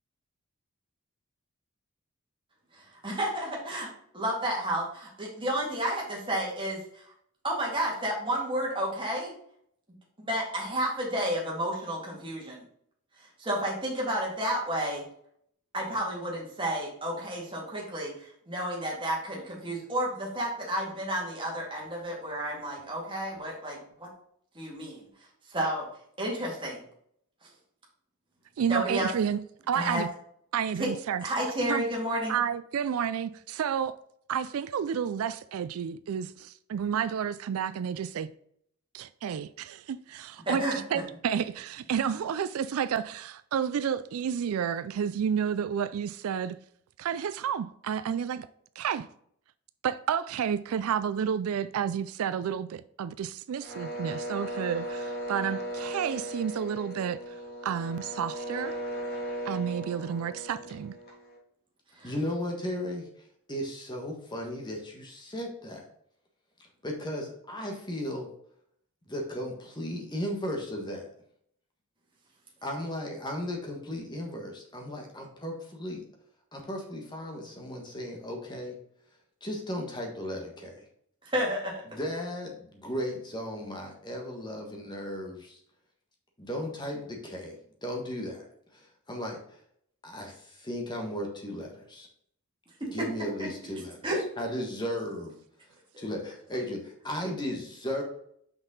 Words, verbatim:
Love that, Hal. The, the only thing I have to say is, oh my gosh, that one word, okay, meant a half a day of emotional confusion. So if I think about it that way, I probably wouldn't say okay so quickly, knowing that that could confuse, or the fact that I've been on the other end of it where I'm like, okay, what, like, what do you mean? So interesting. You know, Nobody Adrian, oh, I, I, Adrian, sorry. Hi, Terry, good morning. Hi, good morning. So I think a little less edgy is like when my daughters come back and they just say, K, or K, and almost it's like a, a little easier because you know that what you said kind of hits home, and, and they're like, K. But okay could have a little bit, as you've said, a little bit of dismissiveness, okay. But um, K seems a little bit um, softer and maybe a little more accepting. You know what, Terry? It's so funny that you said that because I feel the complete inverse of that. I'm like, I'm the complete inverse. I'm like, I'm perfectly, I'm perfectly fine with someone saying, okay, just don't type the letter K. That grates on my ever-loving nerves. Don't type the K. Don't do that. I'm like, I think I'm worth two letters. Give me at least two letters. I deserve two letters. Adrian, I deserve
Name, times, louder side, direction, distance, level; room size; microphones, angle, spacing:
voice 1, 2.7-7.0 7.4-9.3 10.2-12.6 13.2-15.0 15.7-24.1 24.5-25.1 25.5-25.9 26.2-26.8 28.7-29.1 29.7-30.0 30.8-30.9 31.2-32.4 40.5-41.0 62.0-62.1 81.2-81.8 92.8-93.1 94.0-94.2 95.9-96.0, right 1 dB, 25° right, 2.2 m, -31 dB
voice 2, 28.6-29.4 29.7-30.1 30.5-31.2 31.7-31.8 32.3-34.0 34.3-38.3 38.9-40.6 40.9-46.6 47.0-48.5 48.8-49.1 49.8-57.4 57.6-58.8 59.5-60.9, right 8 dB, 80° right, 0.3 m, -30 dB
sound 1, 53.6-61.4, equal, 45° left, 2.7 m, -37 dB
voice 3, 62.0-63.1 63.5-65.8 66.8-68.3 69.1-71.1 72.6-76.0 76.5-78.7 79.4-80.8 81.9-85.6 86.4-87.6 87.8-88.4 88.7-89.6 90.0-92.1 92.9-94.1 94.4-95.3 96.0-98.0, left 1 dB, 20° left, 1.4 m, -35 dB
5.9 x 5.4 x 4.0 m
head